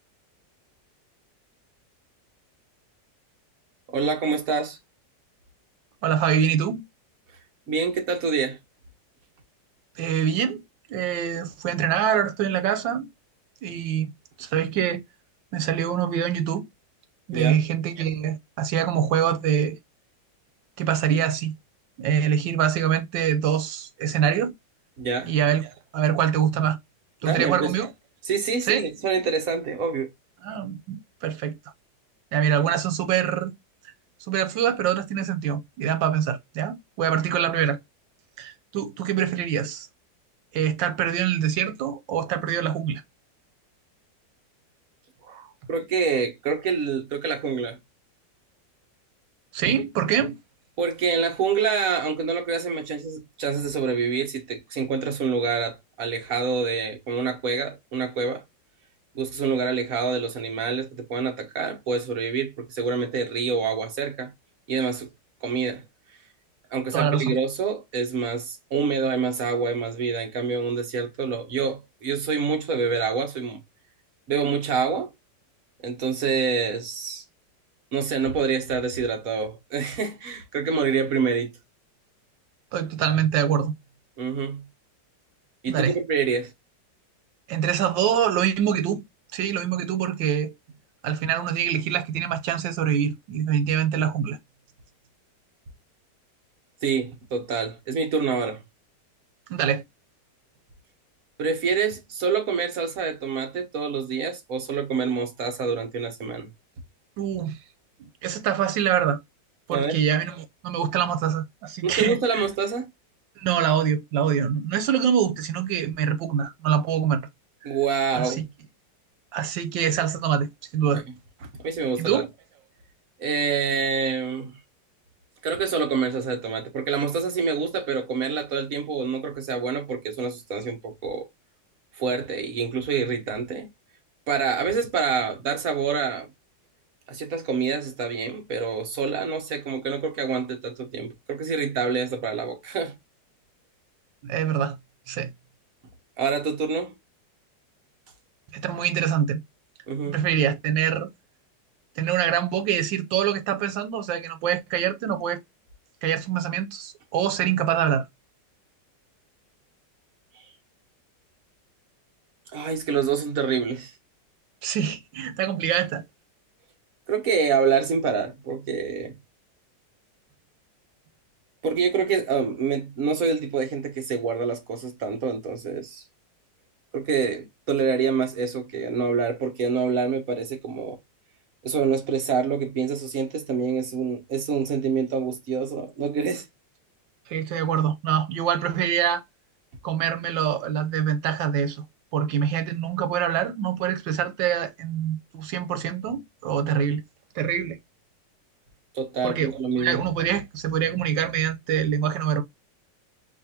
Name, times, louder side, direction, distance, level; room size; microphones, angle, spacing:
voice 1, 3.9-4.8 7.7-8.6 17.3-17.6 25.0-25.3 27.2-27.8 28.3-30.1 45.2-47.8 50.8-58.4 59.1-64.3 64.7-65.1 65.4-65.8 66.7-73.6 74.3-75.1 75.8-77.2 77.9-81.5 84.2-84.6 85.6-86.5 96.8-98.6 101.4-106.5 109.7-110.0 111.8-112.9 117.6-118.5 120.9-121.0 121.6-122.2 123.2-124.5 125.4-131.3 132.0-133.7 134.3-136.3 137.1-142.9 146.2-146.9 149.9-150.2 162.5-163.9 167.1-169.1 171.6-176.0 176.9-181.0 181.6-186.4 198.9-200.0, right 6 dB, 55° right, 1.4 m, -26 dB
voice 2, 6.0-6.8 10.0-10.6 10.9-13.1 13.6-14.1 14.4-15.0 15.5-16.7 17.3-19.8 20.8-21.5 22.0-24.5 25.3-26.8 27.2-27.9 28.6-28.8 30.4-31.6 32.3-33.5 33.8-33.9 34.3-37.8 38.4-39.9 40.5-43.0 49.5-50.4 66.9-67.3 82.7-83.7 85.7-86.0 87.5-89.0 89.3-90.5 91.0-94.4 99.5-99.8 107.2-107.6 108.0-109.2 109.7-112.4 113.4-117.2 117.6-117.8 118.1-118.4 119.3-121.0 122.0-122.3 144.2-144.8 145.1-145.3 148.5-149.4 150.0-151.1 152.0-155.4 156.0-158.0 164.6-166.0 187.3-189.2 189.8-191.8 192.1-197.0 197.3-197.8 199.2-202.4, right 9 dB, 85° right, 1.4 m, -25 dB
5.0 x 2.6 x 2.8 m
omnidirectional pair, 2.0 m